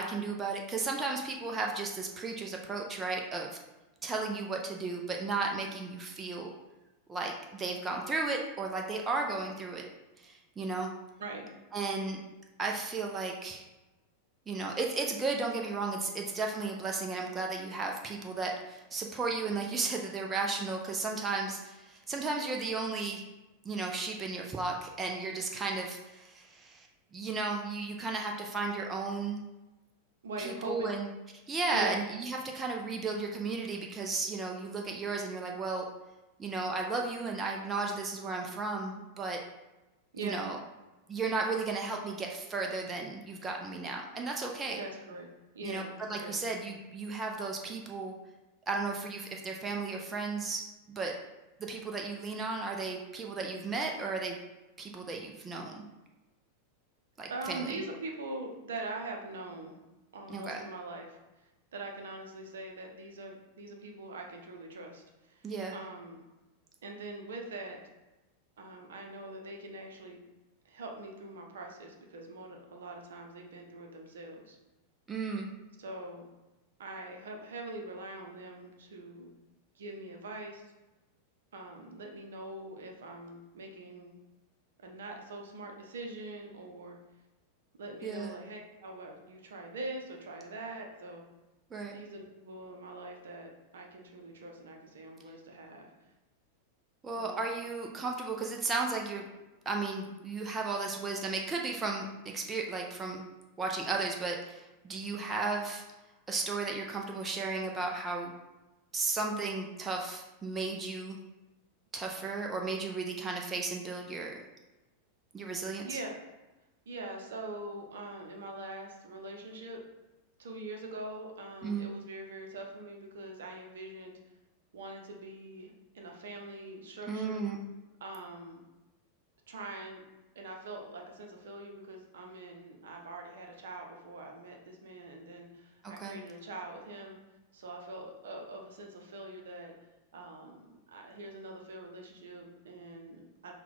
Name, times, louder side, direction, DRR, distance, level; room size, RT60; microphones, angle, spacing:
voice 1, 0.0-3.5 4.0-6.5 7.1-9.9 10.2-10.9 11.7-12.2 12.6-13.7 14.5-23.2 23.6-29.4 30.4-31.1 31.5-35.9 36.4-39.4 40.2-40.6 41.1-44.8 45.6-48.1 48.7-51.1 51.6-54.4 54.8-55.8 57.2-57.8 60.3-60.6 65.4-65.8 75.1-75.5 88.0-88.3 91.7-92.0 97.0-99.3 99.7-103.2 103.6-105.8 106.3-108.3 108.9-111.2 111.9-114.4 115.3-115.9 121.6-121.9 127.1-127.7 135.8-136.2, right 3 dB, 20° right, 1 dB, 0.5 m, -34 dB
voice 2, 30.2-30.9 31.7-32.0 40.1-40.4 44.7-45.3 45.5-45.9 46.1-46.4 57.3-59.8 60.1-66.2 66.8-67.8 68.6-70.2 70.6-74.6 75.8-76.2 76.8-79.3 79.7-80.7 81.5-84.2 84.8-87.0 87.8-91.2 91.9-95.9 97.1-97.4 105.1-105.4 115.8-116.1 116.9-119.8 120.4-124.1 124.7-127.5 128.0-128.6 129.5-130.1 130.3-137.2 137.5-139.7 140.1-143.5, right 2 dB, 60° right, 2 dB, 0.7 m, -43 dB
5.7 x 2.3 x 3.9 m, 1.1 s
figure-of-eight pair, 90°, 0 cm